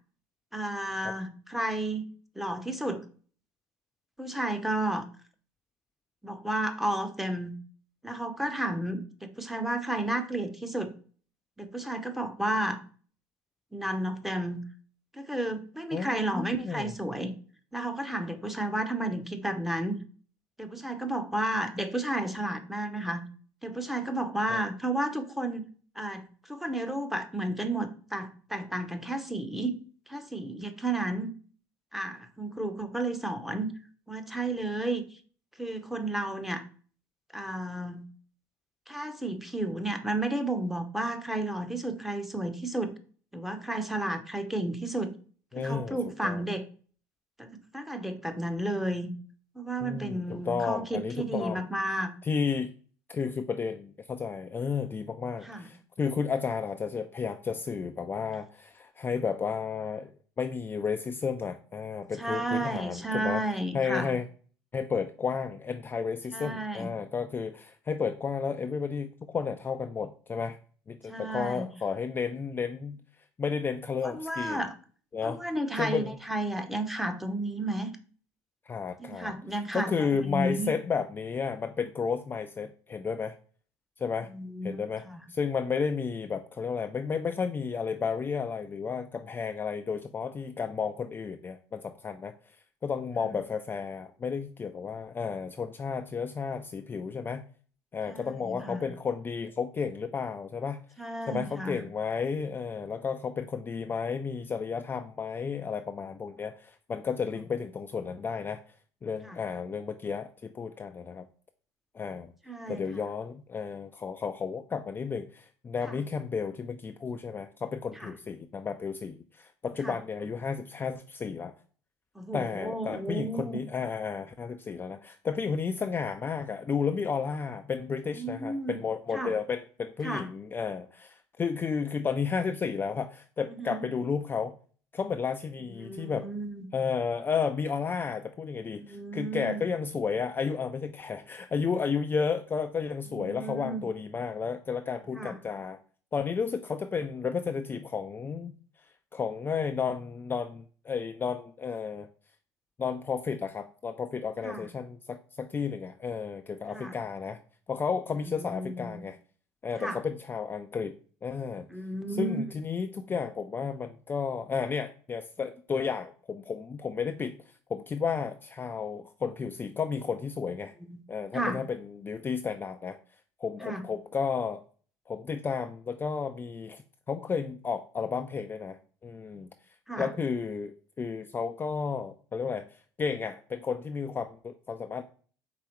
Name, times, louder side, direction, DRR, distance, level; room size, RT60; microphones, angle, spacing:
voice 1, 0.5-3.0 4.2-5.0 6.2-7.6 8.0-10.9 11.6-12.8 13.7-14.6 15.1-17.3 17.7-20.0 20.6-23.2 23.6-25.7 26.0-29.8 30.1-31.3 31.9-33.7 34.1-35.0 35.6-36.6 37.3-38.1 38.9-42.9 43.3-45.1 45.5-46.6 47.4-49.1 49.5-52.1 55.4-55.7 62.2-64.1 66.3-66.9 71.1-71.7 74.0-74.7 75.2-77.9 79.0-80.7 84.3-85.2 93.2-93.3 98.1-98.9 101.0-101.8 109.2-109.4 112.5-112.8 115.8-116.0 118.0-118.1 119.8-120.0 122.1-123.6 128.1-128.8 129.1-129.3 130.0-130.3 133.6-133.9 135.6-136.7 138.8-139.7 143.1-143.9 145.1-145.4 154.4-154.7 156.7-157.0 158.3-159.0 159.8-160.0 161.7-162.4 170.8-171.0 171.3-171.6 173.6-173.8 179.9-180.1, right 1 dB, 5° right, 7 dB, 0.7 m, -32 dB
voice 2, 15.9-16.9 24.5-24.6 45.5-46.0 46.2-46.4 49.8-51.6 52.2-52.7 53.1-60.1 60.4-63.4 63.7-64.3 64.7-70.6 70.9-73.0 73.4-74.7 75.1-75.4 75.8-76.2 78.7-79.3 79.7-83.3 84.0-84.3 84.6-85.0 85.3-92.3 92.8-97.4 97.9-100.8 101.3-108.6 109.0-111.3 111.9-112.3 112.7-121.5 122.3-134.6 134.9-136.3 136.7-145.8 146.1-148.5 149.1-152.1 152.8-157.4 157.7-159.2 159.6-160.9 161.2-161.7 162.1-167.3 167.7-170.7 171.1-173.0 173.4-174.6 175.1-176.8 177.1-178.8 179.0-179.5 180.0-185.0, left 6 dB, 25° left, 7 dB, 0.3 m, -32 dB
4.8 x 3.3 x 3.0 m, 0.42 s
supercardioid pair, 85°, 8 cm